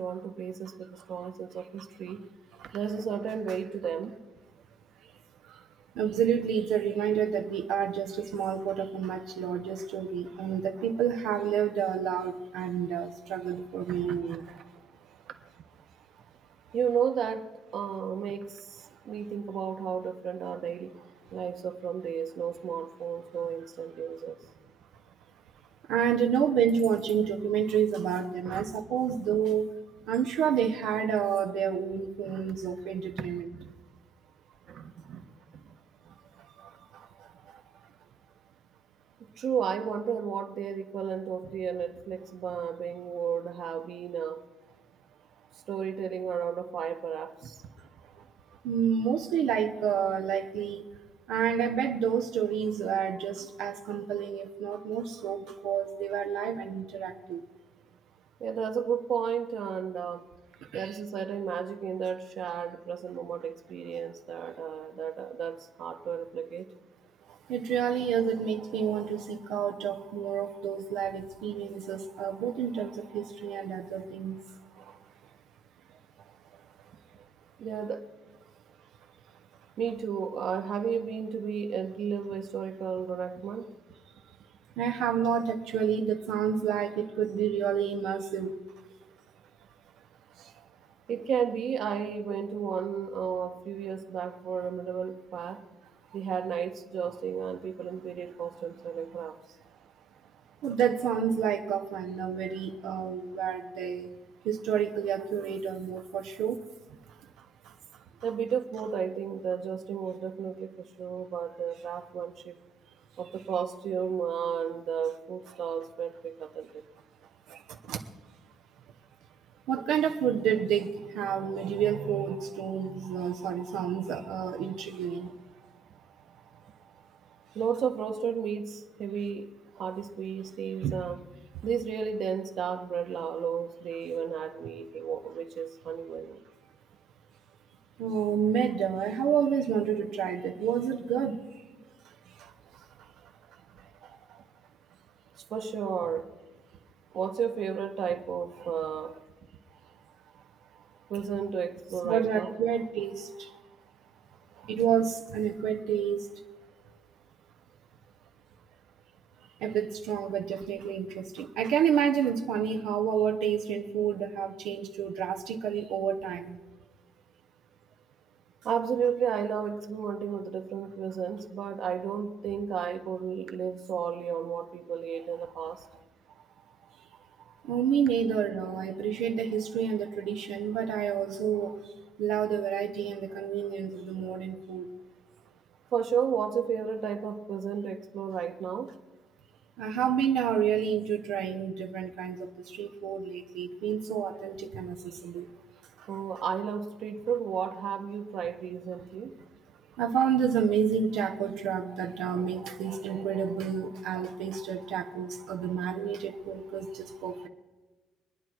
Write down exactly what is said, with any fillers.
drawn to places with a strong sense of history. There's a certain weight to them. Absolutely, it's a reminder that we are just a small part of a much larger story, and that people have lived, uh, loved, and uh, struggled for millennia. You know, that uh, makes me think about how different our daily lives are from theirs. No smartphones, no instant users. And no binge watching documentaries about them, I suppose, though I'm sure they had uh, their own forms of entertainment. True, I wonder what their equivalent of their Netflix ba- being would have been uh, storytelling around a fire, perhaps. Mostly like uh, likely, and I bet those stories were just as compelling, if not more so, because they were live and interactive. Yeah, that's a good point, and uh, there is a certain magic in that shared present moment experience that uh, that uh, that's hard to replicate. It really is. It makes me want to seek out of more of those live experiences, uh, both in terms of history and other things. Yeah, the, me too. Uh, have you been to be a live historical reenactment? I have not actually. That sounds like it could be really immersive. It can be. I went to one uh, a few years back for a medieval fair. They had knights jousting and people in period costumes selling crafts. That sounds like a fun, a very uh, were they historically accurate or more for show. A bit of both, I think. The jousting was definitely for sure, but the craftsmanship of the costume and the food stalls felt pretty authentic. What kind of food did they have? Medieval food, stones, uh, sorry, sounds uh, intriguing. Lots of roasted meats, heavy, hearty sweet stews, um, these really dense dark bread lo- loaves. They even had meat, which is honey menu. Oh, Med, I have always wanted to try that. Was it good? For sure. What's your favorite type of uh, cuisine to explore It was right an now? acquired taste. It was an acquired taste, a bit strong but definitely interesting. I can imagine it's funny how our taste in food have changed so drastically over time. Absolutely, I love experimenting with different cuisines, but I don't think I could live solely on what people ate in the past. Oh, me neither. No. I appreciate the history and the tradition, but I also love the variety and the convenience of the modern food. For sure, what's your favorite type of cuisine to explore right now? I have been uh, really into trying different kinds of the street food lately. It feels so authentic and accessible. Oh, I love street food. What have you tried recently? I found this amazing taco truck that uh, makes these incredible al pastor tacos. Uh, the marinated pork is just perfect.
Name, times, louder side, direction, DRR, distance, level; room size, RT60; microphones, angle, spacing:
voice 1, 0.0-2.2 2.6-4.2 13.9-14.0 14.5-14.6 16.7-17.5 17.7-21.0 21.3-24.4 28.4-28.7 32.2-32.4 33.6-33.7 34.7-35.2 35.5-35.6 39.4-44.4 45.7-47.6 58.4-60.2 60.7-66.7 77.6-78.0 79.8-83.7 91.1-95.6 96.1-99.3 108.2-112.6 113.2-116.8 127.5-129.5 129.8-131.2 131.6-136.4 145.5-146.3 147.1-149.2 151.1-152.5 168.6-175.8 185.9-188.9 196.1-199.3, right 7 dB, 60° right, 6 dB, 1.3 m, -33 dB
voice 2, 6.0-14.4 25.9-29.7 30.1-33.5 36.6-37.6 48.1-48.2 48.6-50.8 51.3-57.4 60.7-60.9 67.3-74.4 74.7-75.0 84.8-88.6 90.4-90.5 100.6-104.1 104.4-106.6 107.4-107.7 117.5-118.0 119.7-125.3 130.8-130.9 138.0-141.6 142.4-142.5 143.8-144.4 152.0-153.6 154.6-156.3 159.6-166.6 177.6-181.8 182.2-184.9 189.8-195.5 196.0-196.1 200.0-207.5, right 8 dB, 90° right, 4 dB, 1.0 m, -29 dB
25.0 x 10.0 x 4.7 m, 1.2 s
cardioid pair, 130°, 0 cm